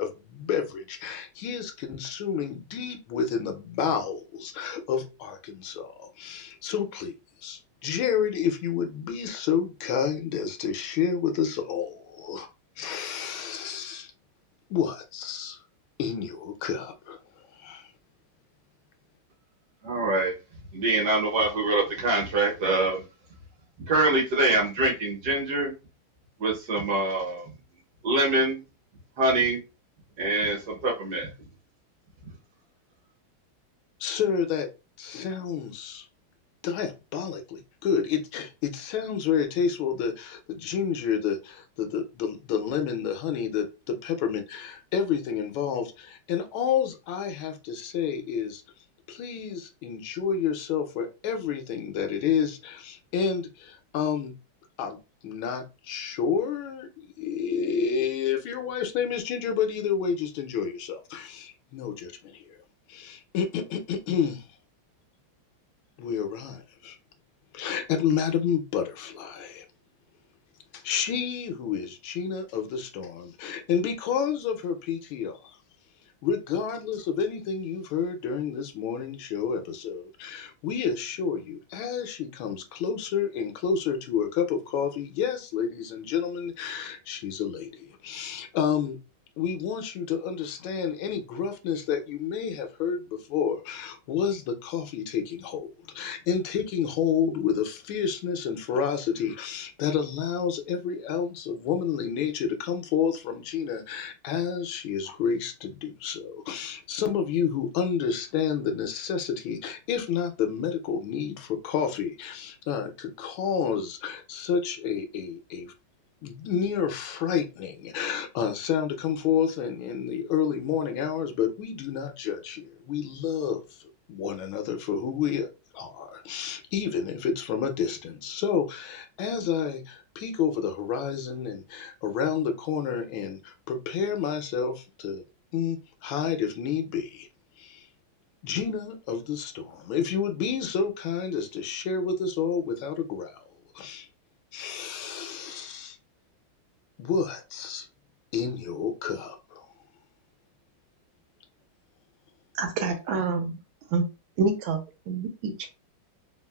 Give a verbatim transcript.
of beverage he is consuming deep within the bowels of Arkansas. So please, Jared, if you would be so kind as to share with us all what's in your cup. All right. Being I'm the one who wrote up the contract, uh, currently today I'm drinking ginger with some uh, lemon, honey, and some peppermint. Sir, that sounds diabolically good. It it sounds very tasteful. The the ginger, the the, the, the, the lemon, the honey, the, the peppermint, everything involved. And all I have to say is, please enjoy yourself for everything that it is. And um, I'm not sure if your wife's name is Ginger, but either way, just enjoy yourself. No judgment here. We arrive at Madame Butterfly, she who is Gina of the Storm, and because of her P T R, regardless of anything you've heard during this morning show episode, we assure you, as she comes closer and closer to her cup of coffee, yes, ladies and gentlemen, she's a lady. Um, we want you to understand any gruffness that you may have heard before was the coffee taking hold, and taking hold with a fierceness and ferocity that allows every ounce of womanly nature to come forth from Gina as she is graced to do so. Some of you who understand the necessity, if not the medical need for coffee, uh, to cause such a, a, a near frightening uh, sound to come forth in, in the early morning hours, but we do not judge here. We love one another for who we are, even if it's from a distance. So as I peek over the horizon and around the corner and prepare myself to mm, hide if need be, Gina of the Storm, if you would be so kind as to share with us all without a growl, what's in your cup? I've got um, um in a cup in each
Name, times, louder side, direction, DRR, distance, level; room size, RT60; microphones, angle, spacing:
voice 1, 0.0-7.1 7.4-12.5 12.8-14.1 14.7-15.6 16.0-17.2 17.6-17.9 34.0-34.7 35.0-36.1 36.6-48.6 49.1-54.3 54.8-55.0 55.2-62.6 62.9-64.4 66.0-67.0 67.5-69.7 70.7-75.4 76.2-89.0 89.4-115.7 116.2-123.6 124.1-125.5 125.7-135.2 135.5-137.3 137.6-137.9 138.4-143.4 143.7-144.1 144.5-146.0 147.0-147.9 148.3-149.7, left 7 dB, 80° left, 6 dB, 1.3 m, -29 dB
voice 2, 19.8-20.3 20.7-23.0 23.8-25.7 26.4-27.5 28.0-28.6 29.2-29.6 30.2-31.3, right 2 dB, 60° right, -1 dB, 1.1 m, -24 dB
voice 3, 152.5-153.6 153.9-154.1 154.4-154.8 155.1-155.7, right 3 dB, 80° right, 6 dB, 1.3 m, -27 dB
3.5 x 2.3 x 2.2 m, 0.29 s
omnidirectional pair, 2.3 m